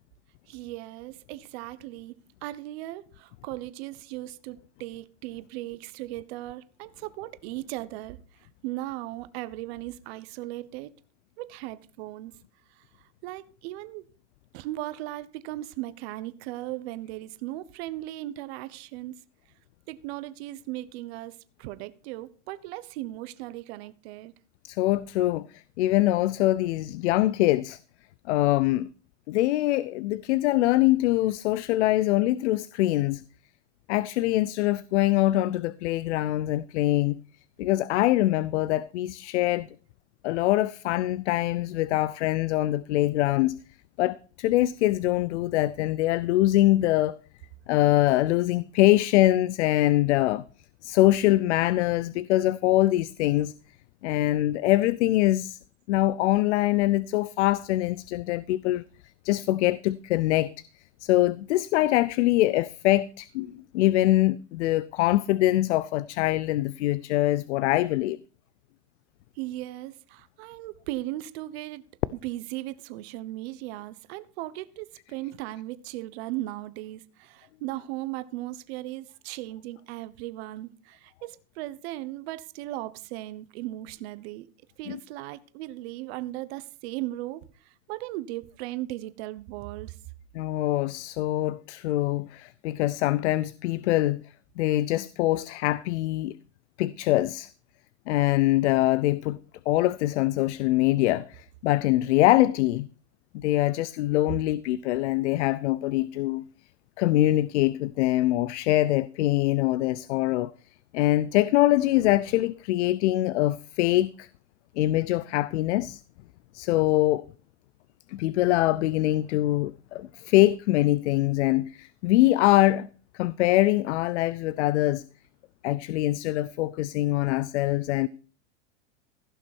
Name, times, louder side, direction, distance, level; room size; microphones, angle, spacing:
voice 1, 0.5-8.2 8.6-10.9 11.4-12.3 12.8-12.9 13.2-14.1 14.5-19.2 19.9-24.3 69.4-71.9 72.1-84.5 84.8-90.0, right 16 dB, 60° right, 1.1 m, -37 dB
voice 2, 24.6-27.8 28.3-28.9 29.3-33.2 33.9-37.2 37.6-39.7 40.2-43.6 44.0-47.1 47.7-50.4 50.8-53.5 54.0-55.6 55.9-58.8 59.2-60.5 61.0-68.2 84.9-85.0 90.3-94.2 94.6-96.4 96.8-97.5 98.1-99.4 99.7-102.9 103.3-106.4 107.0-110.5 110.9-114.3 114.8-116.0 116.5-117.2 118.1-122.9 123.1-125.0 125.6-128.1, left 16 dB, 70° left, 0.6 m, -23 dB
16.0 x 6.1 x 6.1 m
supercardioid pair, 130°, 36 cm